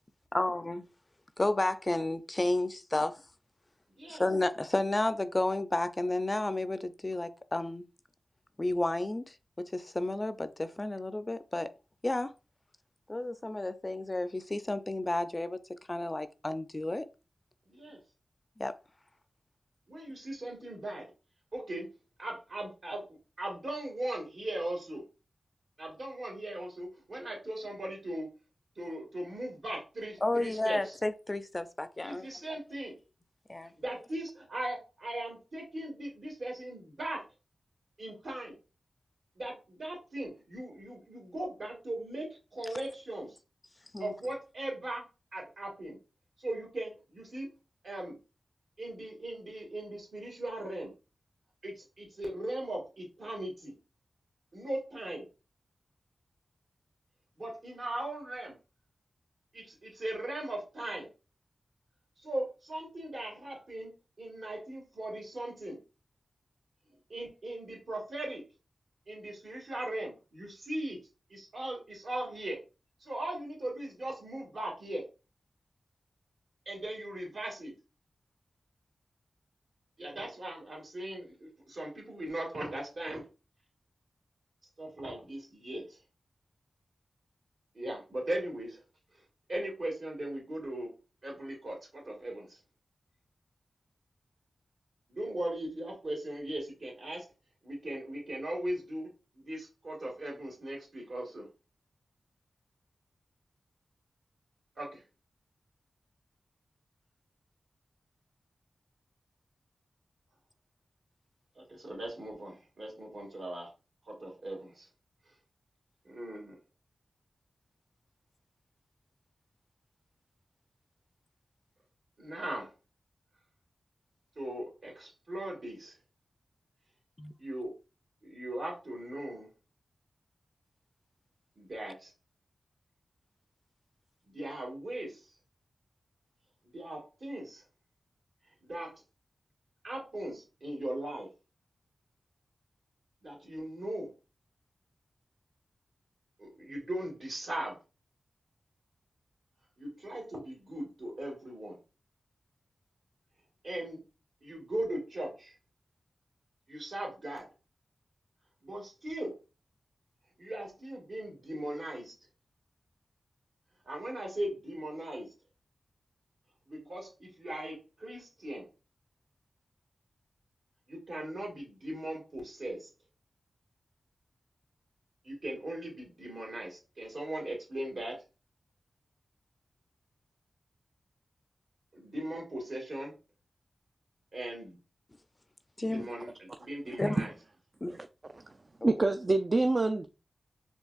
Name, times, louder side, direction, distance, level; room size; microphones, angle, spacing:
voice 1, 0.3-0.9 1.4-3.2 4.1-7.9 8.6-9.3 9.7-11.7 12.0-12.3 13.1-15.6 15.9-17.0 18.6-18.7 30.2-32.3 33.5-33.7 43.9-44.1 127.2-127.3 185.8-186.1 187.0-187.2 187.8-187.9 188.8-188.9, left 2 dB, 30° left, 0.4 m, -31 dB
voice 2, 17.7-18.0 19.9-21.1 21.5-21.9 22.2-23.0 23.4-25.0 25.8-28.3 28.8-31.0 32.0-32.9 33.8-37.2 38.0-38.5 39.4-43.4 44.0-45.1 45.3-46.0 46.4-47.5 47.8-48.2 48.8-50.9 51.6-53.7 54.5-55.2 57.4-58.5 59.5-61.1 62.2-63.9 64.2-65.8 67.1-68.4 69.1-71.0 71.3-72.6 73.0-75.0 76.7-77.7 80.0-83.3 84.8-86.0 87.7-88.8 89.5-90.9 91.2-92.6 95.1-97.2 97.6-99.1 99.3-101.5 104.8-105.0 111.6-113.7 114.1-114.9 116.1-116.6 122.2-122.7 124.4-126.0 127.4-127.7 128.2-129.5 131.6-132.1 134.3-135.2 136.6-137.6 138.6-138.9 139.8-141.3 143.2-144.1 146.4-147.8 149.8-151.8 153.6-154.0 154.4-155.5 156.7-157.5 158.6-159.3 160.4-162.1 163.9-165.3 166.7-168.7 170.9-172.9 175.2-178.2 181.9-183.1 184.3-184.8 185.8-187.3, right 1 dB, 70° right, 2.1 m, -38 dB
voice 3, 186.9-187.3 187.9-188.1 188.5-188.6 188.8-190.1, right 2 dB, 45° right, 0.3 m, -27 dB
4.4 x 2.8 x 2.4 m
cardioid pair, 45°, 0 cm